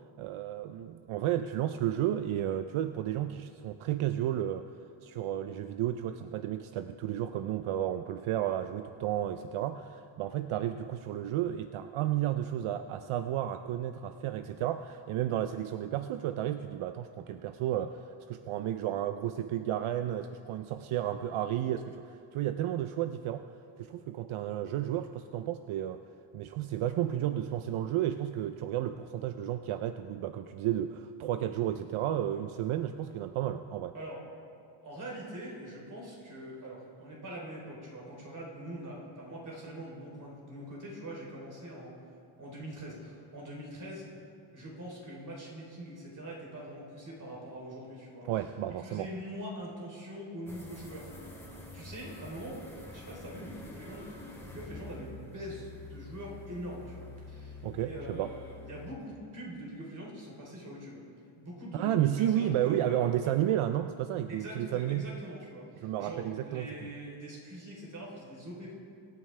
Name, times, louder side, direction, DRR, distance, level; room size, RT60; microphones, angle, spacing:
voice 1, 0.2-4.6 5.0-23.4 23.8-26.0 26.3-33.9 48.3-49.1 57.6-58.3 61.7-65.1 65.8-66.7, right 11 dB, 80° right, 9 dB, 0.6 m, -32 dB
voice 2, 34.8-42.0 42.4-44.1 44.5-48.3 48.7-51.1 51.7-52.6 52.9-61.1 61.4-63.3 64.3-68.7, equal, 40° right, -3 dB, 3.4 m, -43 dB
sound 1, 50.5-58.9, left 2 dB, 5° left, 2.2 m, -47 dB
23.5 x 9.2 x 3.3 m, 2.5 s
cardioid pair, 125°, 49 cm